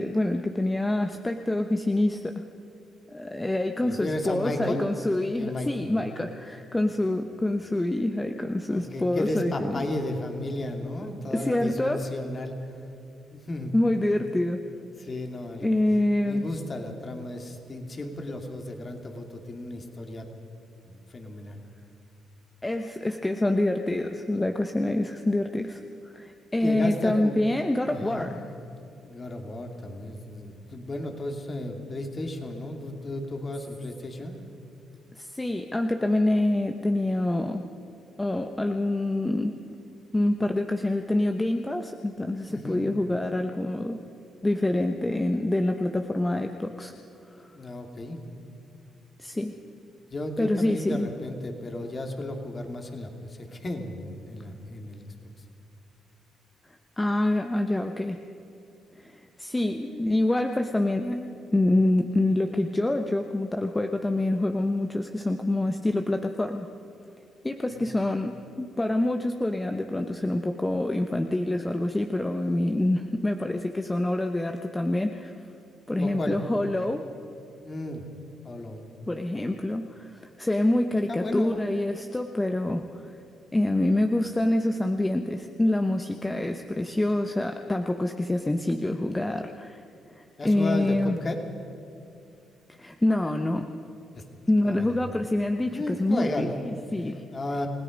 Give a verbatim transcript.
bueno, el que tenía aspecto de oficinista, eh, y con su esposa y con su hija, sí, Michael, con su, con su hija y con su esposa. Que despapalle con... de familia, ¿no? ¿Cierto? Muy divertido. Sí, no, eh... me gusta la trama, es, siempre los juegos de Grand Theft Auto tienen una historia fenomenal. Es, es que son divertidos, la ecuación ahí es que son divertidos. Eh, también God of War. God of War también. Bueno, todo es eh, PlayStation, ¿no? ¿Tú, tú, tú juegas en PlayStation? Sí, aunque también he tenido oh, algún un par de ocasiones he tenido Game Pass, entonces he podido jugar algo diferente en, de la plataforma de Xbox. Ah, ok. Sí. Yo, yo pero también sí, de sí. repente, pero ya suelo jugar más en la P C que en, en, la, en el Xbox. Ah, ah, ya, ok. Sí, igual pues también mm, lo que yo, yo como tal juego, también juego muchos que son como estilo plataforma. Y pues que son, para muchos podrían de pronto ser un poco infantiles o algo así, pero a mí me parece que son obras de arte también. Por ejemplo, Hollow. Mm, Hollow. Por ejemplo. Se ve muy caricatura ah, bueno. y esto, pero eh, a mí me gustan esos ambientes. La música es preciosa, tampoco es que sea sencillo de jugar. ¿Has eh, jugado de Cuphead? No, no. No lo he jugado, pero sí me han dicho que es muy difícil. Ah,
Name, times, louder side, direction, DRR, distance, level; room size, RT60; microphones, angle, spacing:
voice 1, 0.0-2.4 3.1-9.8 11.3-12.0 13.7-14.6 15.6-16.4 22.6-28.4 35.1-37.6 38.2-39.5 40.1-44.0 44.4-46.9 47.3-47.6 49.2-49.5 50.4-51.1 57.0-58.2 59.0-66.7 67.4-75.3 75.9-77.0 79.1-82.9 83.5-89.8 90.1-91.2 92.7-93.7 94.5-97.2, left 1 dB, 15° left, 5 dB, 1.0 m, -26 dB
voice 2, 3.8-4.8 5.4-6.0 8.7-12.6 13.3-13.7 15.0-15.8 16.2-20.3 20.8-21.6 26.6-27.4 27.9-28.3 29.0-34.4 42.5-42.8 47.5-48.2 50.1-55.0 67.7-67.9 75.9-76.4 77.6-78.0 78.4-78.8 81.1-81.7 90.4-91.4 94.2-94.3 94.6-94.9 95.7-96.6 97.3-97.7, left 1 dB, 30° left, 3 dB, 2.7 m, -34 dB
29.0 x 17.0 x 5.3 m, 2.7 s
cardioid pair, 90°, 0 cm